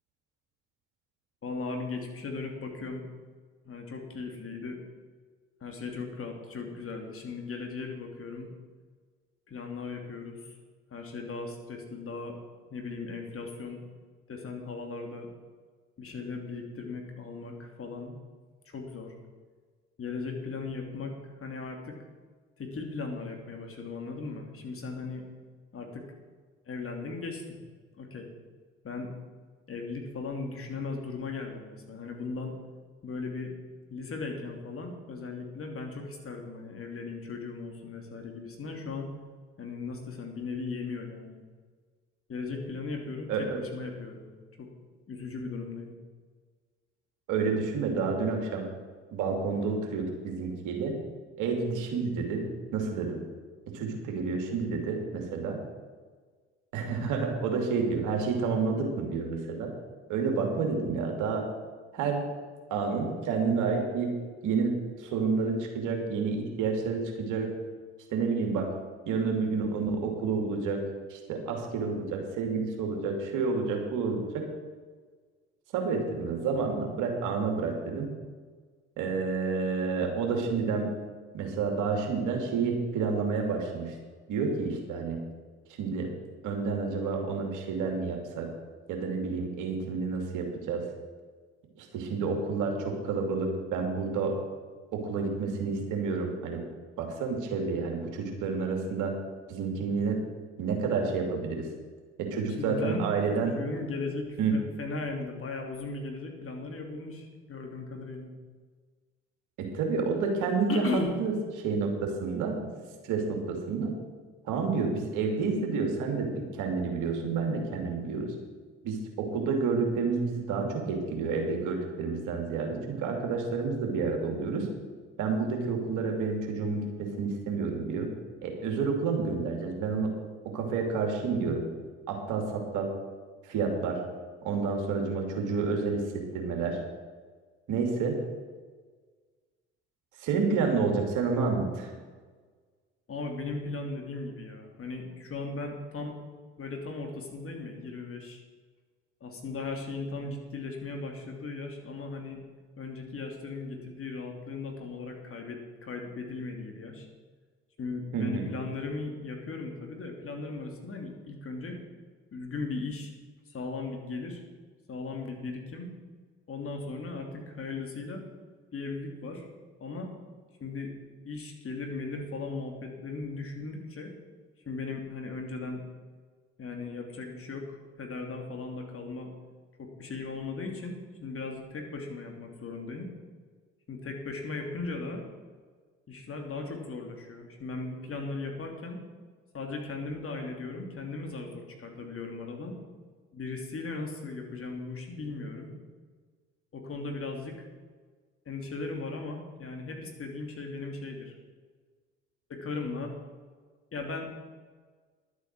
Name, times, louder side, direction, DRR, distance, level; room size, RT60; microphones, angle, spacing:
voice 1, 1.4-3.0 3.6-4.8 5.6-8.5 9.5-10.5 10.9-12.3 12.7-13.8 14.3-15.3 16.0-18.2 18.7-19.1 20.0-21.1 21.4-21.9 22.6-25.2 25.7-26.0 26.7-27.6 28.0-28.3 28.8-29.1 29.7-32.6 33.0-33.5 33.9-39.1 39.6-41.4 42.3-44.3 44.6-44.7 45.1-45.9 102.6-103.1 103.4-108.3 110.7-111.2 143.1-146.1 146.6-148.4 149.2-152.4 152.8-157.1 157.8-161.8 162.3-163.1 163.5-164.4 164.9-165.9 166.5-168.2 168.7-169.5 169.8-170.1 170.6-170.9 171.2-174.1 174.6-175.8 176.6-179.3 179.8-183.1 183.9-185.2 186.1-189.0 189.5-192.8 193.3-195.8 196.7-197.5 198.5-201.3 202.5-203.1 203.9-204.3, left 3 dB, 40° left, 2 dB, 3.0 m, -37 dB
voice 2, 47.3-48.6 49.1-50.9 51.4-52.4 52.7-53.2 53.7-55.6 56.7-59.7 60.1-61.5 61.9-62.2 62.7-64.1 64.4-64.7 65.0-67.5 68.1-68.7 69.1-70.8 71.1-74.5 75.7-78.1 79.0-80.9 81.3-83.9 84.3-85.2 85.8-86.1 86.4-88.5 88.9-90.8 91.8-94.3 94.9-96.6 97.0-99.1 99.5-100.2 100.6-101.7 102.2-103.5 104.4-104.6 109.6-111.3 111.6-112.7 113.0-113.9 114.5-118.3 118.8-124.7 125.2-128.1 128.4-130.1 130.4-131.6 132.1-132.9 133.5-134.0 134.4-136.0 136.3-136.8 137.7-138.2 140.2-141.9 158.1-158.5, right 4 dB, 65° right, 3 dB, 2.7 m, -29 dB
11.5 x 8.3 x 7.6 m, 1.5 s
hypercardioid pair, 55°, 33 cm